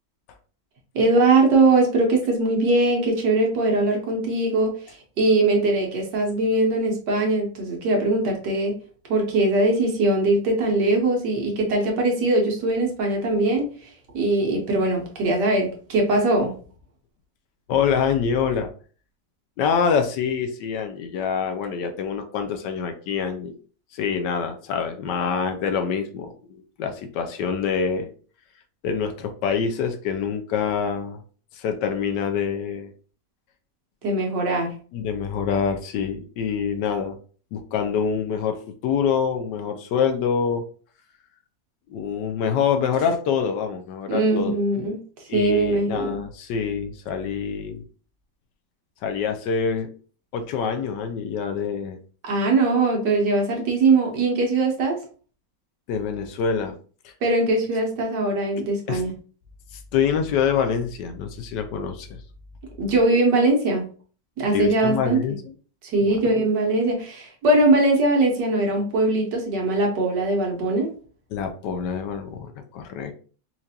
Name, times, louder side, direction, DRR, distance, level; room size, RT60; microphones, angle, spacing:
voice 1, 0.9-4.8 5.2-8.7 9.1-13.7 14.1-16.5 34.0-34.7 44.1-45.0 45.3-46.2 52.2-55.0 57.2-59.1 62.8-63.8 64.4-65.4 65.9-70.9, right 2 dB, 70° right, 0 dB, 1.6 m, -21 dB
voice 2, 17.7-18.7 19.6-23.6 23.9-28.1 28.8-31.2 31.5-32.9 34.9-37.2 37.5-40.6 41.9-44.5 45.3-47.8 49.0-49.9 50.3-52.0 55.9-56.7 57.0-57.1 58.9-59.0 59.9-62.2 64.5-65.4 66.0-66.2 71.3-73.1, left 6 dB, 75° left, 6 dB, 1.1 m, -25 dB
4.4 x 2.5 x 2.7 m, 0.41 s
omnidirectional pair, 1.9 m